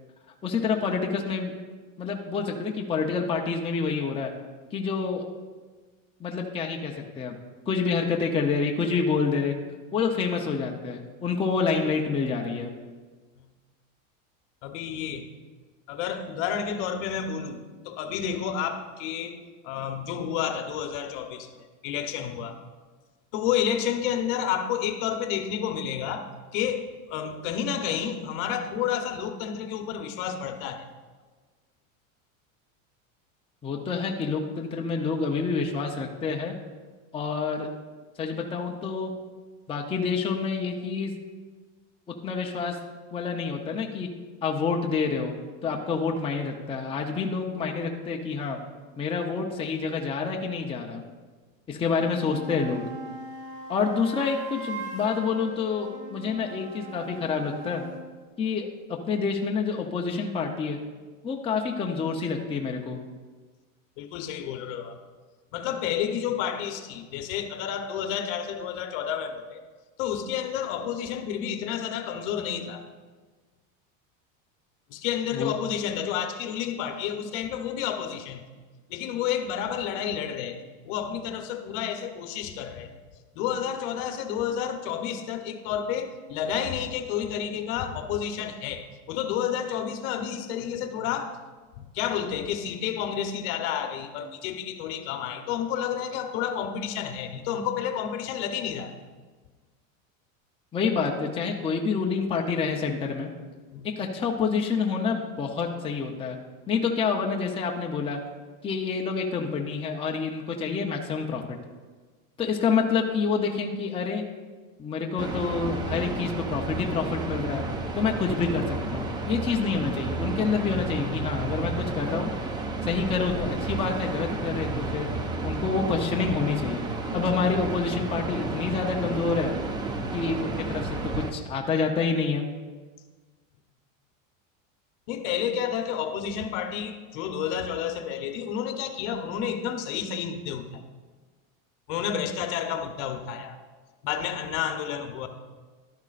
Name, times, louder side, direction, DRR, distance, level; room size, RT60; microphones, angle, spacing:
voice 1, 0.4-1.5 2.0-4.3 4.7-5.2 6.2-7.4 7.7-9.5 9.9-12.7 33.6-36.5 37.1-37.7 38.2-39.1 39.7-41.1 42.2-42.8 43.1-44.1 44.4-45.3 45.6-48.6 49.0-51.0 51.7-52.8 53.7-57.8 58.4-58.7 59.0-60.8 61.2-63.0 75.3-75.5 100.7-103.3 103.8-106.4 106.7-108.2 108.6-111.4 112.4-114.3 114.8-117.6 117.9-122.3 122.8-125.1 125.4-126.8 127.1-129.5 130.1-132.4, left 5 dB, 15° left, 0 dB, 0.7 m, -28 dB
voice 2, 14.6-15.3 15.9-22.6 23.3-26.3 26.5-30.9 64.0-65.0 65.5-69.6 70.0-72.8 74.9-78.4 78.9-80.6 80.9-82.9 83.3-91.4 91.8-98.9 103.7-103.9 135.1-140.8 141.9-143.6 144.0-145.3, left 9 dB, 60° left, 6 dB, 1.0 m, -30 dB
sound 1, 51.9-58.1, right 2 dB, 40° right, 2.2 m, -40 dB
sound 2, 115.2-131.3, right 3 dB, 10° right, 0.3 m, -31 dB
12.0 x 10.5 x 2.5 m, 1.4 s
supercardioid pair, 140°, 41 cm